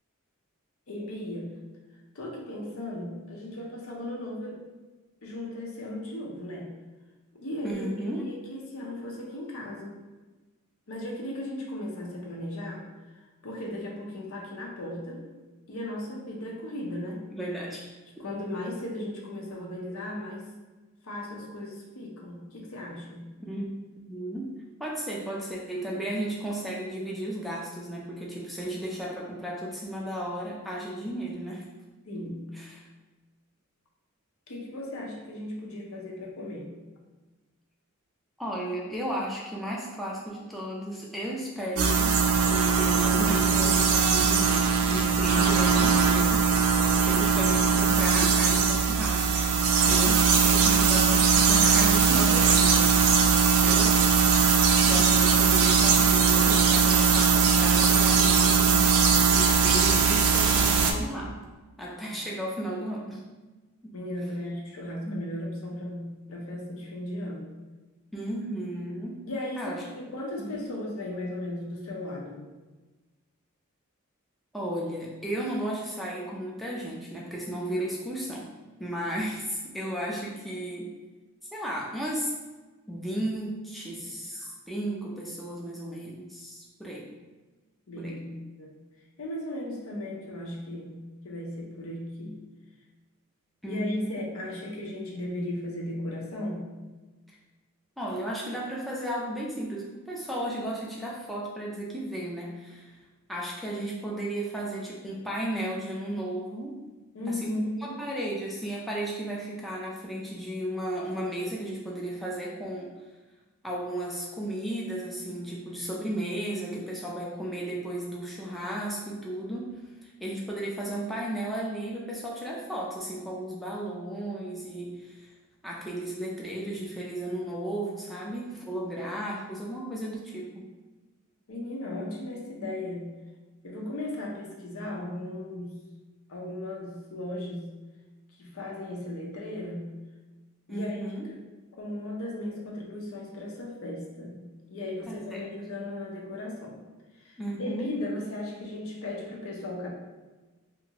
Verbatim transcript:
Ei, Bia, tô aqui pensando, a gente vai passar o ano novo junto esse ano de novo, né? E aí eu Uhum. queria que esse ano fosse aqui em casa. Mas já queria que a gente começasse a planejar, porque daqui a pouquinho tá aqui na porta e a nossa vida é corrida, né? Verdade. Que quanto mais cedo a gente começar a organizar, mais fácil as coisas ficam. O que que você acha? Uhum. Pode ser, pode ser. E também a gente consegue dividir os gastos, né? Porque, tipo, se a gente deixar para comprar tudo em cima da hora, haja dinheiro, né? Sim. O que que você acha que a gente podia fazer para comer? Olha, eu acho que o mais clássico de todos, eu espero que ano que vem a gente me surpreenda bastante. Eu espero comprar a carne para churrasco. Eu sou uma das pessoas que come carne de sol direto. Eu gosto de comer com arroz, carne assada, assada, galinha, e isso eu vou manter lá, até chegar ao final do ano. Menina, também acho que churrasco é a melhor opção para para festa de fim de ano. Uhum. E aí, Ah, eu você acho. acha que quantas pessoas vêm mais ou menos do seu lado? Olha, eu não gosto de sair com muita gente, né? Porque senão vira excursão. Mas eu acho que, sei lá, umas vinte, cinco pessoas mais ou menos. Por aí, por aí. Beleza. É mais ou menos também o que eu acho que, que vai ser por aqui. E aí, você Uhum. acha que a gente deveria fazer decoração? Olha, eu acho que dá pra fazer algo bem simples. O pessoal hoje gosta de tirar foto pra dizer que veio, né? Acho que a gente poderia fazer tipo um painel de ano novo, assim, Uhum. uma parede, assim, a parede que vai ficar na frente de uma, uma mesa que a gente poderia fazer com algumas comidas, assim, tipo de sobremesa, que o pessoal vai comer depois do churrasco e tudo. E a gente poderia fazer um painel ali para o pessoal tirar fotos, assim, com alguns balões e aqueles letreiros de Feliz Ano Novo, sabe? Holográficos, alguma coisa do tipo. Menina, ótima essa ideia. Eu vou começar a pesquisar alguns, algumas lojas que fazem esse letreiro. E aí fica Uhum. como uma das minhas contribuições para essa festa. E aí Tá você vai me certo. ajudando na decoração. Bebida, Uhum. você acha que a gente pede para o pessoal?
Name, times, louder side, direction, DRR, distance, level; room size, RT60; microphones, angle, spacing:
voice 1, 0.9-1.5 2.1-4.6 5.2-6.7 7.3-10.0 10.9-12.8 13.1-15.2 15.7-17.3 18.2-20.5 21.0-23.3 32.0-32.4 34.5-36.7 49.8-50.0 63.9-67.5 69.2-72.4 87.9-88.7 89.2-92.4 93.7-96.7 107.1-108.0 131.5-133.1 133.6-135.8 136.3-137.7 138.4-139.9 140.7-141.0 141.3-141.4 141.7-144.4 144.7-146.8 147.2-149.9, left 1 dB, 75° left, -1 dB, 0.6 m, -36 dB
voice 2, 7.6-8.2 17.3-17.9 23.4-23.7 24.1-24.5 24.8-31.7 32.3-32.9 38.4-42.2 42.5-49.3 49.9-53.3 53.6-54.0 54.9-61.3 61.8-63.2 63.8-63.9 65.0-65.2 68.1-69.2 69.6-69.8 70.4-70.7 74.5-78.5 78.8-80.9 81.5-82.3 82.9-87.1 88.0-88.2 93.6-94.2 98.0-103.0 103.3-106.8 107.3-112.9 113.6-125.3 125.6-130.6 140.7-141.3 145.1-145.4 147.4-147.9, right 1 dB, ahead, -5 dB, 0.3 m, -34 dB
sound 1, 41.8-60.9, right 6 dB, 75° right, 0.4 m, -21 dB
2.9 x 2.5 x 2.8 m, 1.2 s
head